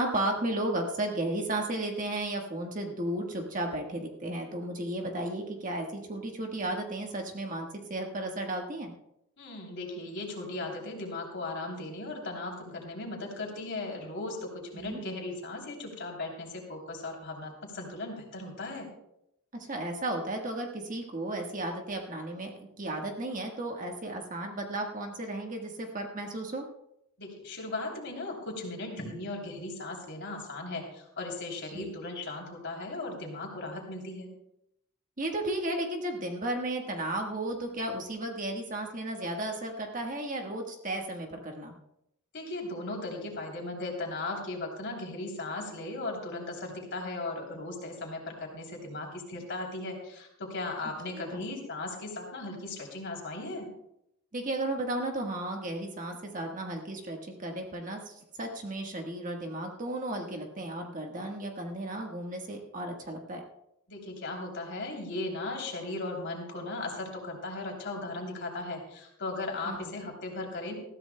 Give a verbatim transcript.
Park में लोग अक्सर गहरी सांसें लेते हैं या फ़ोन से दूर चुपचाप बैठे दिखते हैं। तो मुझे ये बताइए कि क्या ऐसी छोटी-छोटी आदतें सच में मानसिक सेहत पर असर डालती हैं? हम्म देखिए, ये छोटी आदतें दिमाग को आराम देने और तनाव कम करने में मदद करती है। रोज तो कुछ मिनट हुँ। गहरी सांस या चुपचाप बैठने से फोकस और भावनात्मक संतुलन बेहतर होता है। अच्छा, ऐसा होता है तो अगर किसी को ऐसी आदतें अपनाने में की आदत नहीं है, तो ऐसे आसान बदलाव कौन से रहेंगे जिससे फ़र्क महसूस हो? देखिए, शुरुआत में ना कुछ मिनट धीमी और गहरी सांस लेना आसान है, और इससे शरीर जी। तुरंत शांत होता है और दिमाग को राहत मिलती है। ये तो ठीक है, लेकिन जब दिन भर में तनाव हो, तो क्या उसी वक़्त गहरी साँस लेना ज़्यादा असर करता है या रोज़ तय समय पर करना? देखिए, दोनों तरीके फायदेमंद है। तनाव के वक्त ना गहरी सांस ले और तुरंत असर दिखता है, और रोज तय समय पर करने से दिमाग की स्थिरता आती है। तो क्या आपने अच्छा। कभी सांस के साथ ना हल्की स्ट्रेचिंग आजमाई है? देखिए, अगर मैं बताऊँ ना तो हाँ, गहरी साँस के साथ ना हल्की स्ट्रेचिंग करने पर ना सच में शरीर और दिमाग दोनों हल्के लगते हैं और गर्दन या कंधे ना घूमने से और अच्छा लगता है। देखिए, क्या होता है, ये ना शरीर और मन को ना असर तो करता है और अच्छा उदाहरण दिखाता है। तो अगर आप हुँ। इसे हफ्ते भर करें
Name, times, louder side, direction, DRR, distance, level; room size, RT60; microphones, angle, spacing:
voice 1, 0.0-8.9 14.8-15.0 19.5-26.6 31.7-31.9 35.2-41.7 51.2-51.4 54.3-63.4 69.6-69.8, right 1 dB, 35° right, 2 dB, 1.4 m, -34 dB
voice 2, 9.4-18.9 27.2-34.3 42.3-53.7 63.9-70.7, left 2 dB, 55° left, 1 dB, 3.1 m, -37 dB
20.0 x 14.0 x 2.2 m, 0.80 s
head